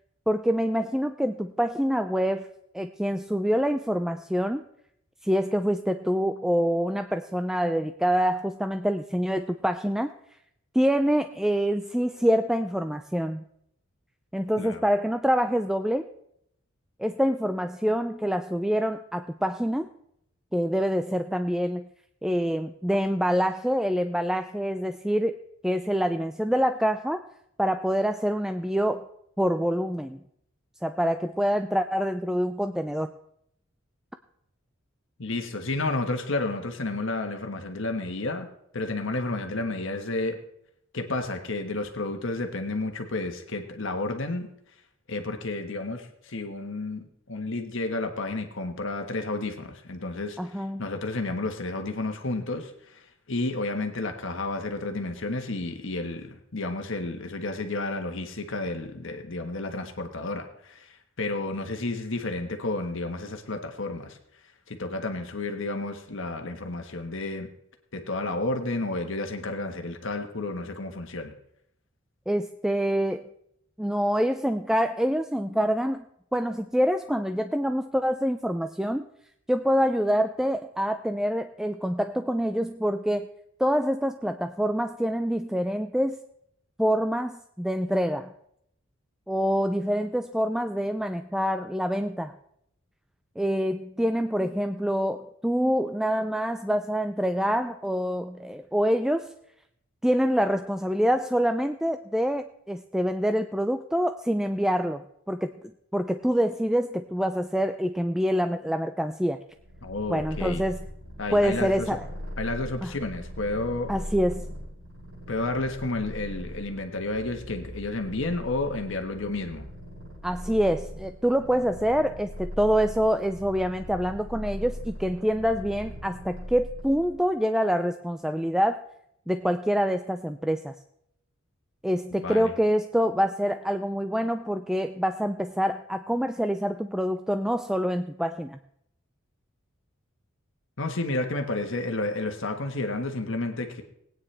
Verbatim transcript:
Porque me imagino que en tu página web, eh, quien subió la información, si es que fuiste tú o una persona dedicada justamente al diseño de tu página, tiene en eh, sí cierta información. Entonces, claro, para que no trabajes doble, esta información que la subieron a tu página, que debe de ser también eh, de embalaje, el embalaje es decir, que es en la dimensión de la caja para poder hacer un envío por volumen, o sea, para que pueda entrar dentro de un contenedor. Listo, sí, no, nosotros, claro, nosotros tenemos la, la información de la medida, pero tenemos la información de la medida desde, ¿qué pasa? Que de los productos depende mucho, pues, que la orden, eh, porque, digamos, si un, un lead llega a la página y compra tres audífonos, entonces Ajá. nosotros enviamos los tres audífonos juntos y obviamente la caja va a ser otras dimensiones y, y el, digamos, el, eso ya se lleva a la logística del, de, digamos, de la transportadora. Pero no sé si es diferente con, digamos, esas plataformas. Si toca también subir, digamos, la, la información de, de toda la orden o ellos ya se encargan de hacer el cálculo, no sé cómo funciona. Este, no, ellos se, encar ellos se encargan, bueno, si quieres, cuando ya tengamos toda esa información, yo puedo ayudarte a tener el contacto con ellos porque todas estas plataformas tienen diferentes formas de entrega o diferentes formas de manejar la venta. Eh, tienen, por ejemplo, tú nada más vas a entregar o, eh, o ellos tienen la responsabilidad solamente de este, vender el producto sin enviarlo, porque, porque tú decides que tú vas a ser el que envíe la, la mercancía. Oh, bueno, okay. Entonces hay, puede hay ser esa. Dos, hay las dos opciones. Puedo, Así es. Puedo darles como el, el, el inventario a ellos, que ellos envíen o enviarlo yo mismo. Así es, tú lo puedes hacer, este, todo eso es obviamente hablando con ellos y que entiendas bien hasta qué punto llega la responsabilidad de cualquiera de estas empresas. Este, vale. Creo que esto va a ser algo muy bueno porque vas a empezar a comercializar tu producto no solo en tu página. No, sí, mira que me parece, lo, lo estaba considerando simplemente que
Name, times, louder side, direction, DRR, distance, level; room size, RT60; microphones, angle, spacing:
voice 1, 0.3-2.5 2.7-4.6 5.2-10.1 10.7-13.4 14.3-16.1 17.0-19.9 20.5-21.9 22.2-25.4 25.6-27.2 27.6-29.1 29.4-30.2 30.8-33.1 50.4-50.8 72.3-73.3 73.8-76.1 76.3-79.1 79.5-83.3 83.6-86.2 86.8-88.3 89.3-92.3 93.4-99.3 100.0-105.5 105.9-109.4 110.1-110.8 111.3-112.0 112.8-112.9 113.9-114.5 120.2-128.8 129.3-130.7 131.8-138.6, equal, 5° right, 8 dB, 0.3 m, -26 dB
voice 2, 35.2-38.5 38.7-40.4 40.9-44.5 45.1-64.2 64.7-67.5 67.9-71.3 109.8-110.6 111.2-112.0 112.4-113.9 115.3-119.6 132.2-132.5 140.8-143.8, left 2 dB, 65° left, 5 dB, 1.4 m, -31 dB
Purr, 109.5-127.3, equal, 80° right, 6.3 m, -40 dB
19.0 x 9.3 x 3.4 m, 0.74 s
head